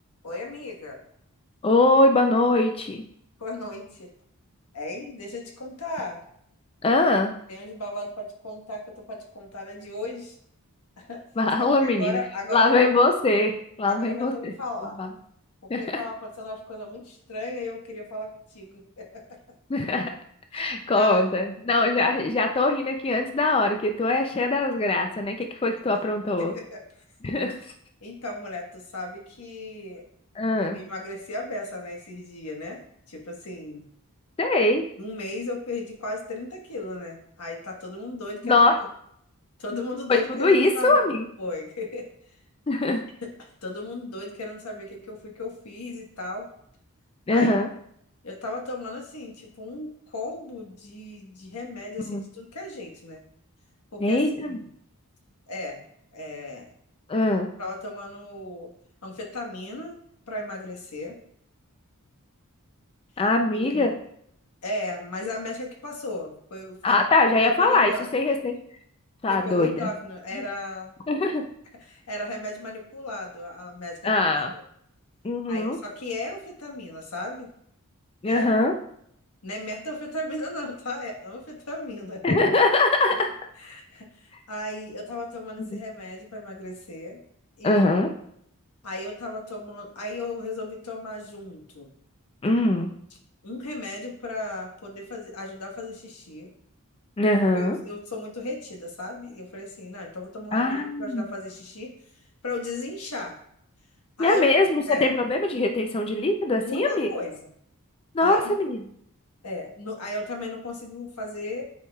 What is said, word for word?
Oi, amiga. Oi, boa noite. Boa noite. Hein? Deixa eu te contar. Ah, Tem uns babados pra te contar que eu tô pra te contar, né, de hoje. Só fala, que agora, menina. agora, Lá vem você. Lá agora vem nós vamos você. falar. Babá. Porque tava acontecendo umas coisas muito estranhas e eu queria falar contigo. Tá? Conta. Não, já, já tô rindo aqui antes da hora, que tu é cheia das graças, né? O que, que foi que tu aprontou? Então, mulher, tu sabe que eu Ah, emagreci a beça, né, esses dias, né? Tipo assim, sei. um mês eu perdi quase trinta quilos, né? Aí tá todo mundo doido querendo. Nossa, Todo mundo foi doido tudo querendo isso, saber. amigo? Foi. Todo mundo doido querendo saber o que que eu fui que eu fiz e tal. Aí Aham. eu tava tomando assim, tipo, um combo de, de remédio, assim, de Uhum. tudo que é gente, né? Porque Eita. assim, é, é, Ah, tava tomando anfetamina pra emagrecer. amiga. E, é, mas a médica que passou, foi, Ah, foi, tá, já ia foi falar. Isso sem legal. receita. Tá Foi, foi doida. legal, né? Era, era remédio manipulado, a a médica que Ah, passou. Aí, só uhum. que é anfetamina, sabe? Aham. Não é metanfetamina não, tá? É anfetamina. Aí eu tava tomando esse remédio pra emagrecer e Aham. aí eu tava tomando, aí eu resolvi tomar junto Hum. um remédio pra poder fazer, ajudar a fazer xixi, porque eu, Aham. eu sou muito retida, sabe? E eu falei assim, não, então eu vou tomar um remédio pra ajudar a Ah, fazer xixi pra eu desinchar. é Aí eu, mesmo? Você tem é, problema de retenção de líquido assim, muita amiga? coisa. Nossa, Aí, menina. é, no- aí eu também não consigo fazer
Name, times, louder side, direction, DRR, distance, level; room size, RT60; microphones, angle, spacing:
voice 1, 0.2-1.0 3.4-4.1 4.7-6.2 7.5-10.4 11.0-11.2 11.8-12.9 13.9-15.0 15.8-19.0 20.5-21.2 26.4-26.8 27.4-27.6 28.0-30.0 30.7-32.8 33.1-33.8 35.0-38.7 39.6-42.1 43.2-46.5 47.3-47.5 48.2-53.2 53.9-54.7 55.5-55.8 56.1-56.7 57.6-58.7 59.0-59.9 60.3-61.2 63.5-63.9 64.6-67.0 67.4-68.0 69.3-70.9 71.9-74.0 74.5-74.6 75.5-77.5 78.2-78.5 79.4-82.4 83.6-87.2 87.6-87.8 88.8-91.9 93.4-96.5 97.5-101.9 102.4-103.4 104.2-104.5 104.9-105.1 106.5-107.5 108.2-108.4 109.4-111.6, left 2 dB, 85° left, 1 dB, 1.4 m, -35 dB
voice 2, 1.6-3.0 6.8-7.3 11.4-12.2 12.5-14.5 15.0-15.1 15.7-16.0 19.7-20.1 20.5-26.5 27.2-27.5 30.4-30.8 34.4-34.8 38.4-38.7 40.1-41.2 42.7-43.0 47.3-47.7 52.1-52.2 54.0-54.6 57.1-57.5 63.2-63.9 66.8-68.5 69.2-69.7 70.3-70.4 71.1-71.4 74.0-74.5 75.2-75.8 78.2-78.7 82.2-83.3 85.6-85.8 87.6-88.1 92.4-92.9 97.2-97.8 100.5-101.2 104.2-107.1 108.1-108.8, left 2 dB, 25° left, 4 dB, 0.4 m, -22 dB
10.0 x 4.6 x 2.3 m, 0.69 s
head